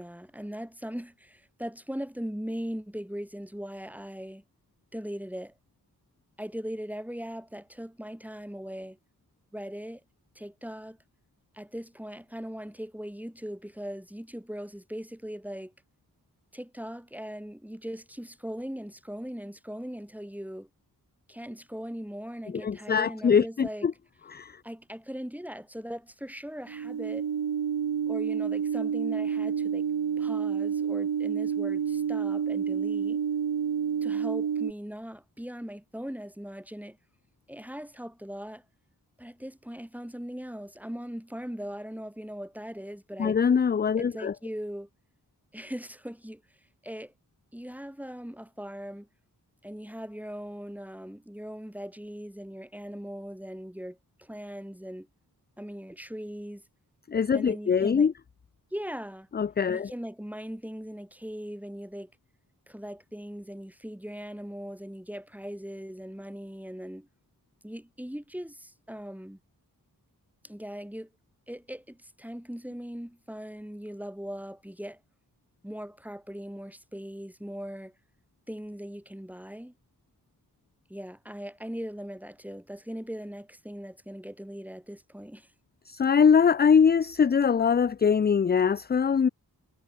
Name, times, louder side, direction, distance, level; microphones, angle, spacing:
voice 1, 0.0-4.4 4.9-5.5 6.4-9.0 9.5-10.0 10.3-11.0 11.5-15.7 16.5-20.7 21.3-23.9 24.6-27.3 28.1-29.9 30.2-33.2 34.0-37.0 37.5-38.6 39.2-43.4 44.0-44.9 45.5-46.4 46.8-47.1 47.5-49.1 49.6-55.1 55.6-56.6 57.3-58.1 58.7-59.3 59.7-62.1 62.7-67.1 67.6-69.4 70.4-71.1 71.5-75.0 75.6-77.9 78.5-79.7 80.9-85.5, equal, 5° right, 4.4 m, -39 dB
voice 2, 22.5-23.9 24.3-24.6 43.2-44.3 57.1-58.1 59.3-59.9 85.8-89.3, left 6 dB, 25° left, 0.4 m, -23 dB
sound 1, 26.7-34.7, right 7 dB, 75° right, 1.4 m, -29 dB
cardioid pair, 60°, 38 cm